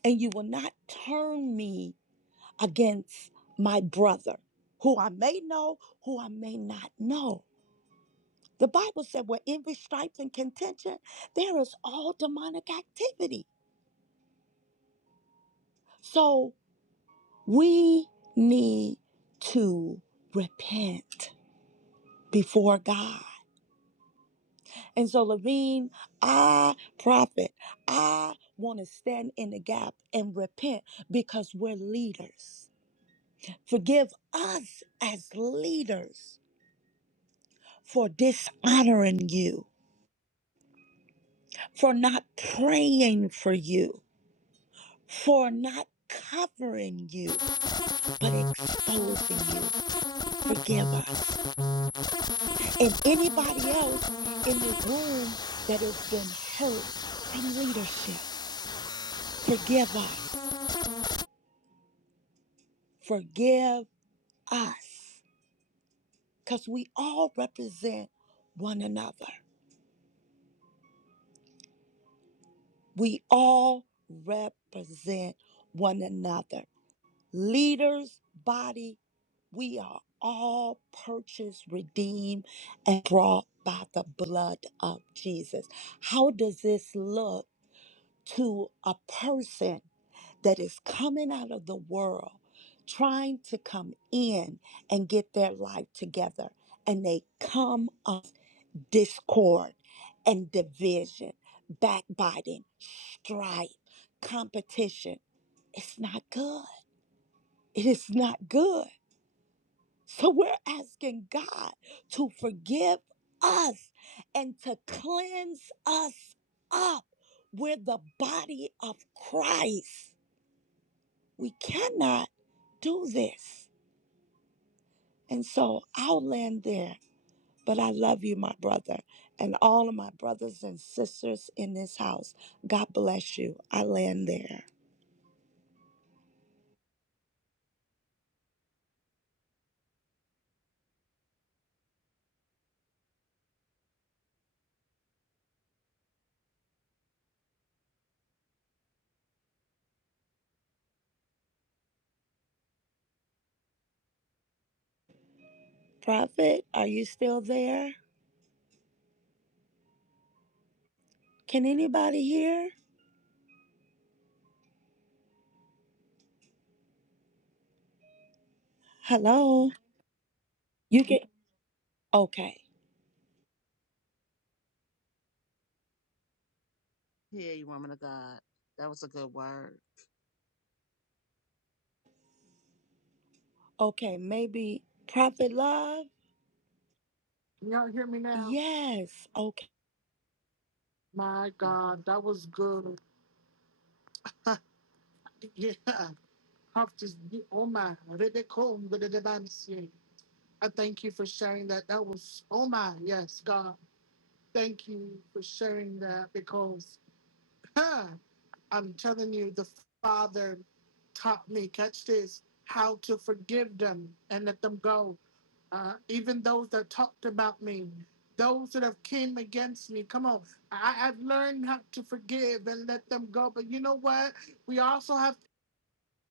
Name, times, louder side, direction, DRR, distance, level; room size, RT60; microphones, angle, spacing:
voice 1, 0.0-1.9 2.4-3.3 3.6-4.4 4.8-5.8 6.0-7.4 8.6-13.4 16.0-16.5 17.5-19.0 19.4-20.0 20.3-21.3 22.1-23.4 24.7-32.5 33.4-34.7 35.0-36.3 37.7-39.6 41.5-44.0 44.8-45.8 46.1-47.4 48.0-49.7 50.4-51.4 52.6-55.4 55.7-56.8 57.3-58.2 59.4-60.2 63.1-63.8 64.5-64.8 66.5-68.1 68.6-69.4 73.0-73.8 74.1-75.3 75.7-76.6 77.3-78.1 78.5-78.9 79.5-87.4 88.3-89.8 90.1-92.3 92.9-96.5 96.9-98.2 98.7-101.3 101.8-103.7 104.2-105.2 105.7-106.8 107.7-108.9 110.1-113.0 113.4-113.8 114.0-115.6 115.9-116.1 116.7-117.0 117.5-118.9 119.2-120.0 121.4-122.3 122.8-123.5 125.3-127.0 127.7-129.0 129.4-134.6 156.0-158.0 161.5-162.7 169.0-169.7 170.9-171.2 172.1-172.5 183.8-184.8 185.1-186.1 188.3-189.1 189.3-189.7, right 3 dB, 35° right, 2.7 m, -28 dB
sound 1, 47.3-61.2, left 4 dB, 20° left, 7.4 m, -32 dB
voice 2, 177.3-178.4 178.8-179.8 191.6-191.8, left 3 dB, 85° left, 4.5 m, -40 dB
voice 3, 187.6-188.5 191.1-193.0 194.4-194.6 195.4-196.2 196.7-199.9 200.6-203.8 204.5-207.0 207.8-208.2 208.7-209.7 210.0-210.6 211.1-212.4 212.7-215.2 215.7-218.1 218.4-225.5, right 3 dB, 90° right, 3.6 m, -31 dB
open air
head